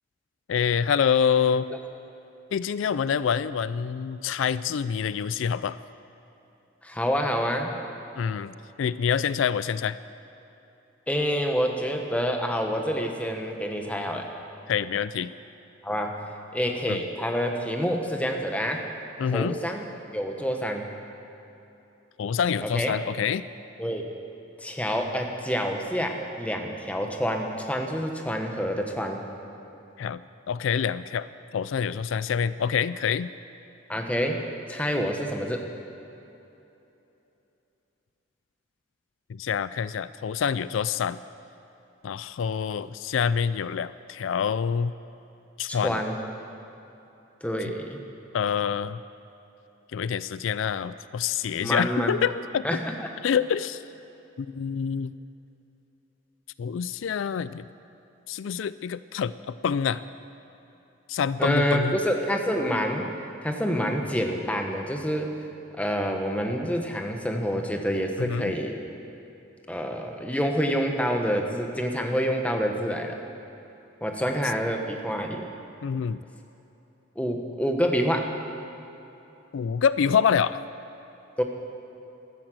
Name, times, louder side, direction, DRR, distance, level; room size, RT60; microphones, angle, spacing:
voice 1, 0.5-1.7 2.5-5.8 8.2-10.0 14.7-15.3 16.9-17.0 19.2-19.6 22.2-23.4 30.0-30.2 30.5-31.3 31.5-33.3 39.3-41.2 42.0-44.9 45.6-46.0 48.3-49.0 49.9-52.8 53.2-53.8 54.4-55.1 56.6-57.7 58.3-60.0 61.1-62.0 68.2-68.5 75.8-76.2 79.5-80.6, left 7 dB, 80° left, 16 dB, 0.4 m, -26 dB
voice 2, 6.8-7.8 11.1-14.3 15.8-16.2 16.5-18.9 19.3-19.8 20.1-20.9 22.6-22.9 23.8-24.0 24.6-29.2 33.9-35.6 45.7-46.2 47.4-48.0 51.6-52.1 52.6-53.1 61.4-63.1 63.4-65.3 65.8-68.8 69.7-73.1 74.0-75.5 77.2-78.4 81.4-81.5, equal, 5° left, 3 dB, 1.2 m, -27 dB
14.0 x 13.0 x 7.6 m, 3.0 s
head